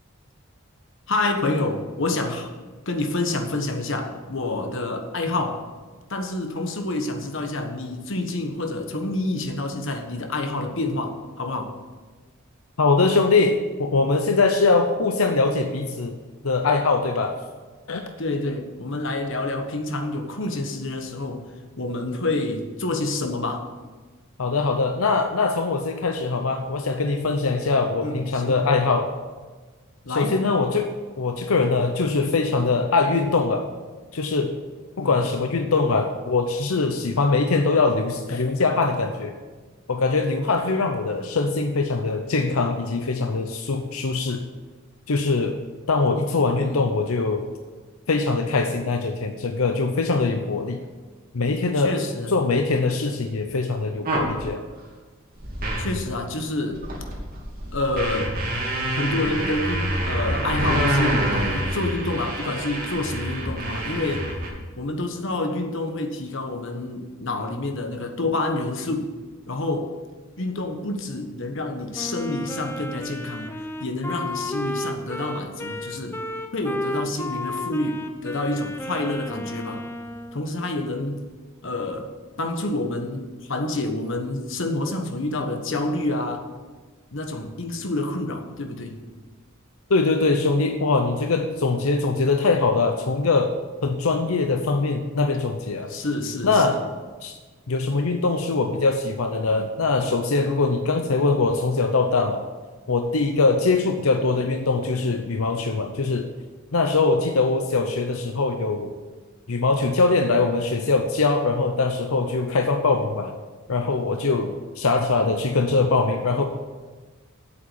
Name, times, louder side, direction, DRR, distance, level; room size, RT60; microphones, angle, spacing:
voice 1, 1.1-2.5 2.8-5.7 6.1-11.7 18.2-21.5 21.8-23.7 28.0-28.6 30.0-30.3 35.0-35.2 46.6-46.9 51.8-52.3 55.8-56.8 57.7-58.4 58.9-64.3 64.8-69.1 69.5-69.9 70.4-73.5 73.8-76.2 76.5-79.9 80.3-81.3 81.6-82.1 82.4-86.5 87.1-89.0 95.9-96.8, left 2 dB, 65° left, 5 dB, 1.3 m, -28 dB
voice 2, 12.8-16.2 16.4-17.4 17.9-18.0 24.4-29.1 30.1-30.9 31.2-33.7 34.1-34.5 35.0-39.3 39.9-44.4 45.1-45.5 45.9-47.5 48.1-50.8 51.3-51.9 52.3-54.6 89.9-93.5 93.8-95.9 96.4-96.8 97.2-97.4 97.7-102.4 102.9-106.3 106.7-108.9 109.5-113.3 113.7-116.4, left 3 dB, 90° left, 5 dB, 0.8 m, -22 dB
sound 1, 54.0-54.4 55.4-55.9 56.4-56.5 56.7-64.5, right 1 dB, 45° right, 2.8 m, -26 dB
Wind instrument woodwind instrument, 71.9-80.4, left 1 dB, 10° left, 0.7 m, -32 dB
8.5 x 7.7 x 8.4 m, 1.3 s
head